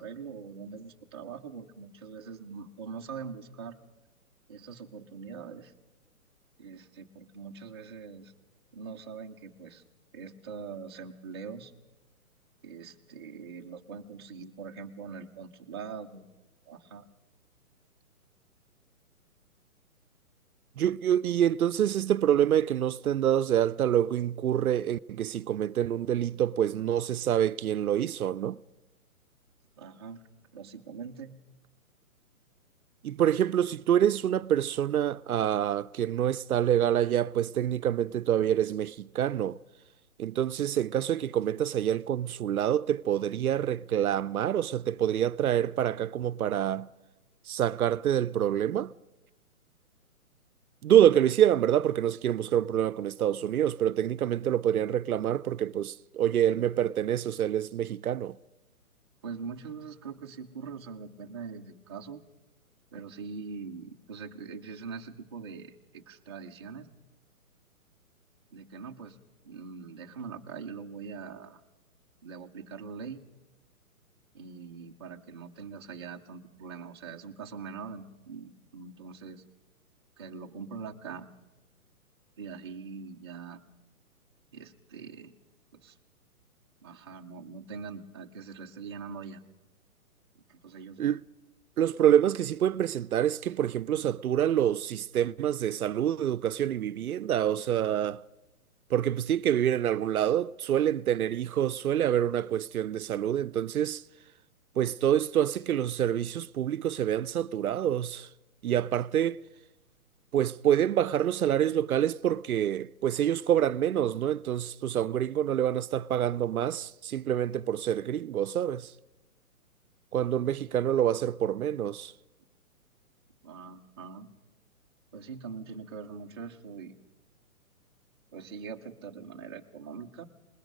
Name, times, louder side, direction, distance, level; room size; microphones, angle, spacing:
voice 1, 0.0-3.8 4.5-5.7 6.6-8.3 8.7-9.8 10.1-11.7 12.6-16.3 16.7-17.1 29.7-30.2 30.5-31.3 59.2-62.2 62.9-66.9 68.5-69.2 69.4-71.6 72.2-73.2 74.3-79.4 80.2-81.3 82.4-83.6 84.5-85.3 85.7-86.0 86.8-89.4 90.3-91.0 123.4-124.3 125.1-126.9 128.3-130.3, right 5 dB, 20° right, 0.6 m, -42 dB
voice 2, 20.8-28.6 33.0-39.6 40.2-46.9 47.5-48.9 50.8-58.4 91.0-91.2 91.8-98.2 98.9-104.0 104.8-108.3 108.6-109.4 110.3-118.9 120.1-122.1, right 10 dB, 80° right, 0.6 m, -26 dB
25.0 x 20.5 x 5.2 m
hypercardioid pair, 160°, 44 cm